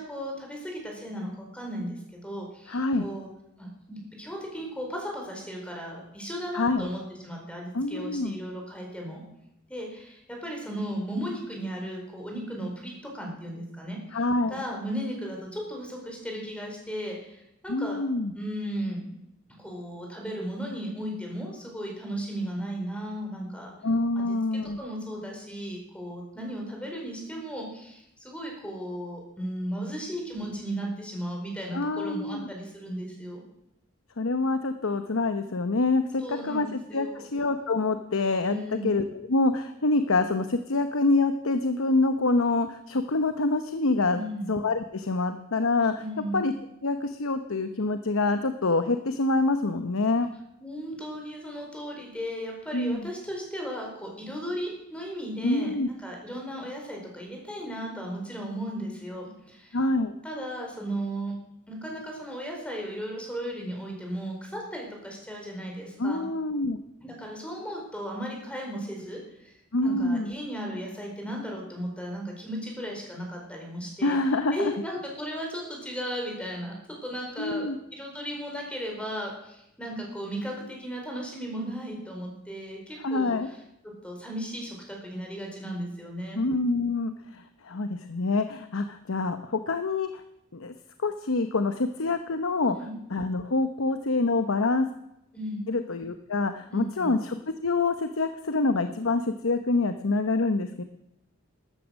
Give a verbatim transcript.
こう食べ過ぎたせいなのかわかんないんですけど、はい。こう、ま、基本的にこうパサパサしてるから一緒だなはい。と思ってしまって、味うー付けをしてん。色々変えても。で、やっぱりそのもも肉にあるこうお肉のプリッと感っていうんですかね、はい。が、胸肉だとちょっと不足してる気がして、なうんか、ん。うーん、こう食べるものにおいてもすごい楽しみがないな、なんかうー味付けとん。かもそうだし、こう何を食べるにしても、すごいこう、うーん、貧しい気持ちになってしまうみたいあなところもあったあ。りするんですよ。それはちょっと辛いですよね。せっかく、ま、そうなんで節すよ。約しようと思ってやったけれうん。ども、何かその節約によって自分のこの食の楽しみがうん。そがれてしまったら、やっぱり節うん。約しようという気持ちがちょっと減ってしまいますもんね。本当にその通りで、やっぱりうん。私としては、こう彩りの意味うで、なんん。かいろんなお野菜とか入れたいなとはもちろん思うんですよ。はい。ただ、その、なかなかそのお野菜を色々揃えるにおいても、腐ったりとかしちゃうじゃないですうーか。ん。だからそう思うとあまり買えもせず、うーなんかん。家にある野菜ってなんだろうって思ったら、なんかキムチぐらいしかなかったりもして、え、なんかこれはちょっと違うみたいな、ちょっとなんかうん。彩りもなければ、なんかこう味覚的な楽しみもないと思って、結構ちはい。ょっと寂しい食卓になりがちなんですようーね。ん、そうですね。あ、じゃあ他に、え、少しこの節約の、うん。あの、方向性のバランスうん。てるというか、もちろんうんうん。食事を節約するのが一番節約には繋がるんですけ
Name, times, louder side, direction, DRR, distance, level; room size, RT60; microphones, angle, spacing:
voice 1, 0.0-3.3 3.6-9.2 9.7-14.0 14.5-18.0 18.3-19.0 19.6-23.7 24.2-24.4 24.8-33.4 36.2-37.3 38.5-38.9 44.1-44.5 46.0-46.4 50.6-59.8 60.2-61.3 61.7-66.3 67.0-69.5 69.8-74.2 74.5-83.6 83.8-86.4 92.7-92.9 95.3-95.6 96.7-97.1, equal, 5° left, 0 dB, 4.4 m, -36 dB
voice 2, 2.7-3.1 6.5-6.9 7.7-8.4 14.1-14.6 17.7-18.3 23.8-24.8 31.7-32.4 34.2-38.5 38.8-44.2 44.5-46.0 46.3-46.5 46.8-50.3 52.7-53.1 55.4-55.9 59.7-60.2 66.0-66.8 69.7-70.3 74.0-74.7 77.4-77.8 83.0-83.5 86.3-90.2 90.5-90.7 91.0-92.8 93.1-94.9 95.7-97.4 97.6-100.8, left 3 dB, 75° left, 9 dB, 0.9 m, -26 dB
13.5 x 13.5 x 6.4 m, 0.83 s
head